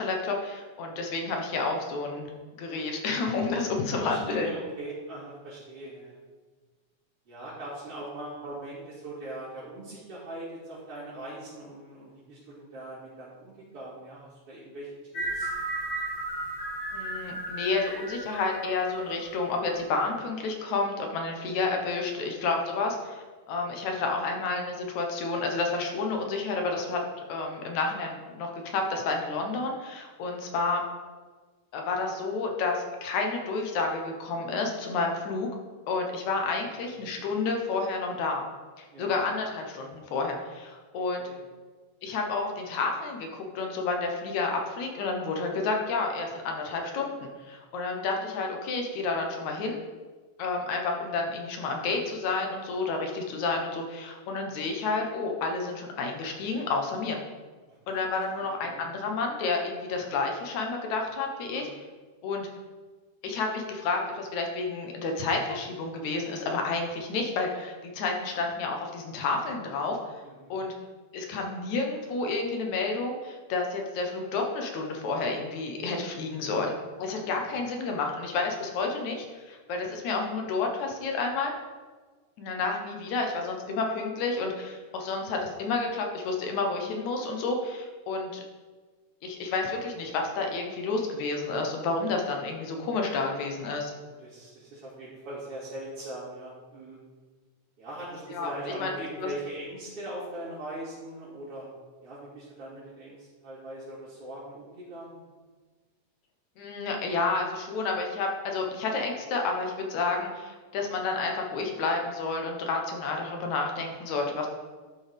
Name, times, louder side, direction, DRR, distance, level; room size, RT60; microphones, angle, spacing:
voice 1, 0.0-2.3 2.6-4.5 16.9-27.0 27.3-30.8 31.7-35.5 35.9-38.4 38.8-41.3 42.0-49.8 50.4-57.2 57.9-61.7 62.2-62.5 63.2-70.2 70.5-70.7 71.1-81.5 82.4-88.4 89.2-93.9 98.3-98.5 98.8-98.9 99.2-99.3 106.6-114.5, left 3 dB, 75° left, 2 dB, 2.5 m, -30 dB
voice 2, 0.8-1.2 4.0-6.2 7.2-15.5 21.7-21.8 22.2-22.5 23.8-23.9 36.8-37.1 38.9-39.2 40.9-41.3 57.7-58.0 58.4-58.8 61.5-61.8 70.2-70.5 77.2-77.5 94.0-97.0 97.8-101.7 102.0-105.2, right 1 dB, 50° right, -12 dB, 3.3 m, -41 dB
sound 1, 15.1-19.9, right 1 dB, 50° left, 3.9 m, -35 dB
11.5 x 7.1 x 3.5 m, 1.4 s
omnidirectional pair, 3.3 m